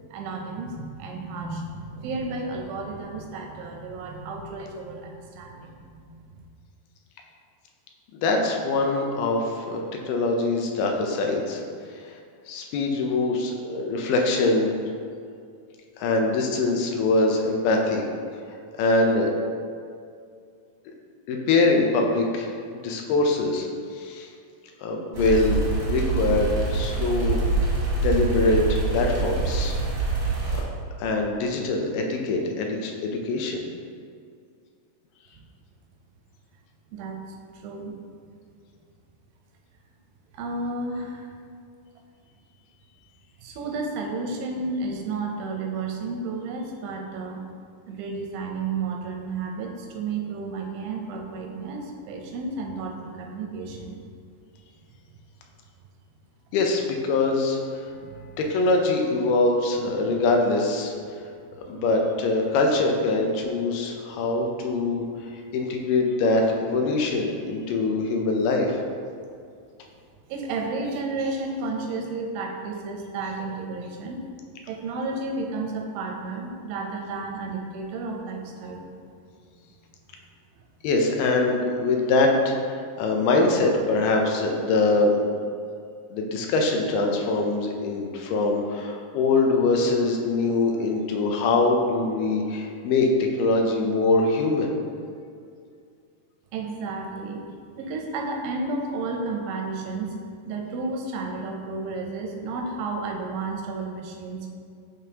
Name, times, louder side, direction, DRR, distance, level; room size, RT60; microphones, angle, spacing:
voice 1, 0.1-6.3 35.3-35.5 36.9-37.2 37.6-37.9 40.3-41.3 43.4-47.4 47.9-54.0 58.0-58.3 70.3-74.2 74.7-78.8 96.5-97.4 97.8-100.2 100.5-104.6, right 3 dB, 90° right, 1 dB, 2.5 m, -32 dB
voice 2, 8.1-11.6 12.5-14.7 16.0-18.1 18.8-19.3 21.3-23.7 23.9-24.3 24.8-25.6 25.9-27.4 27.9-28.6 28.9-29.8 30.5-30.6 31.0-33.6 56.5-57.6 58.4-60.9 61.7-65.0 65.5-68.8 80.8-85.5 86.1-94.7, left 3 dB, 80° left, 1 dB, 2.3 m, -23 dB
sound 1, 25.1-30.6, right 3 dB, 65° right, 1.2 m, -25 dB
9.3 x 3.5 x 2.8 m, 2.3 s
omnidirectional pair, 4.0 m